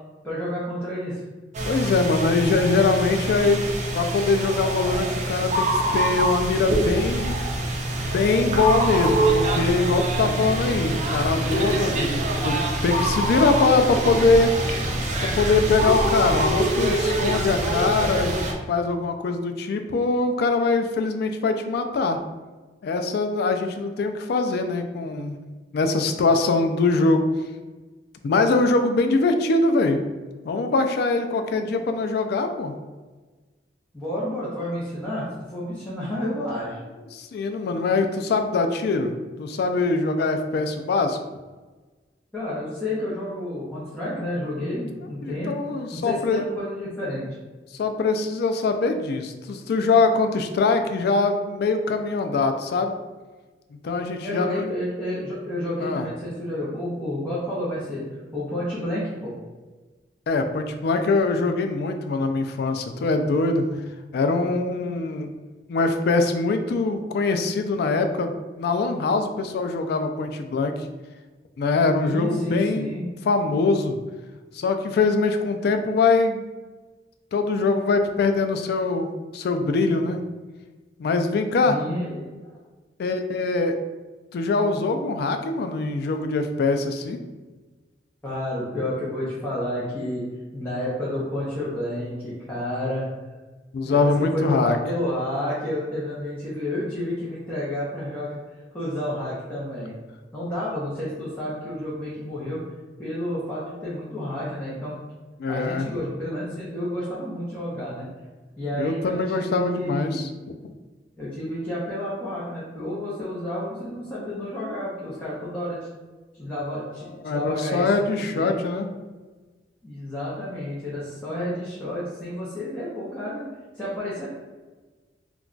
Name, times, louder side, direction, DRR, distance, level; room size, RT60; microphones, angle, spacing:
voice 1, 0.2-1.2 33.9-36.8 42.3-45.5 45.9-47.3 54.2-58.0 58.3-59.3 71.9-73.0 81.7-82.3 88.2-90.2 90.5-93.1 93.8-98.3 98.7-99.9 100.3-102.6 103.0-105.0 105.5-108.1 108.5-110.2 111.2-115.8 116.3-118.5 119.8-123.5 123.7-124.3, left 1 dB, 10° left, -10 dB, 0.7 m, -30 dB
sound 1, 1.5-18.5, right 1 dB, 40° right, 0.4 m, -25 dB
voice 2, 1.7-3.7 3.9-7.4 8.0-14.5 15.2-18.3 18.7-22.2 22.8-25.4 25.7-27.3 28.2-30.0 30.4-32.8 37.1-41.2 45.2-46.4 47.7-52.9 53.8-54.7 55.8-56.1 60.3-63.7 64.1-65.3 65.7-70.9 71.6-73.0 73.3-74.0 74.5-76.5 77.3-80.2 81.0-81.8 83.0-83.8 84.3-87.2 93.7-94.8 105.4-105.9 108.7-110.3 117.2-118.9, left 3 dB, 65° left, 7 dB, 0.3 m, -23 dB
2.3 x 2.2 x 3.8 m, 1.3 s
head